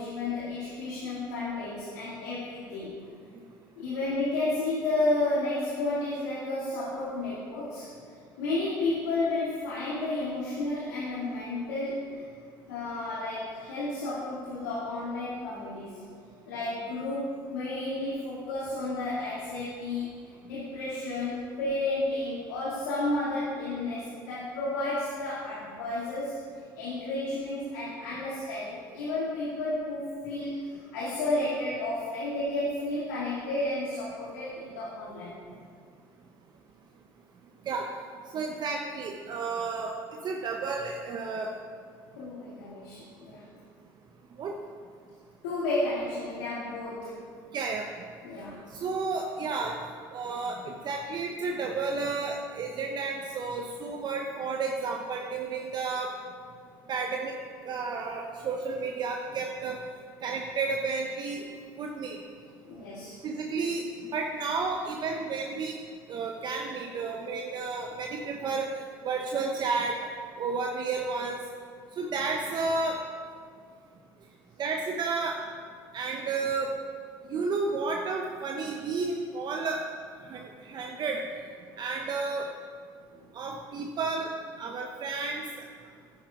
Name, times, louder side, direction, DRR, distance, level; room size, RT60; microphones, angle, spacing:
voice 1, 0.0-3.0 3.8-7.9 8.4-12.2 12.7-16.0 16.5-26.4 26.8-35.3 42.2-43.4 45.4-47.2 48.2-48.6 62.6-63.2 83.1-83.2, left 2 dB, 85° left, -9 dB, 2.4 m, -32 dB
voice 2, 38.3-39.9 40.2-41.5 44.4-44.6 47.5-47.9 48.8-49.8 50.1-56.1 56.9-57.3 57.7-59.8 60.2-61.4 61.8-62.2 63.2-63.8 64.1-65.8 66.1-68.7 69.0-71.4 72.0-73.0 74.6-75.4 75.9-76.7 77.3-79.8 80.3-81.2 81.8-82.5 83.3-84.3 84.6-85.5, right 4 dB, 50° right, 2 dB, 0.8 m, -31 dB
11.0 x 9.9 x 3.7 m, 2.1 s
hypercardioid pair, 75°, 10 cm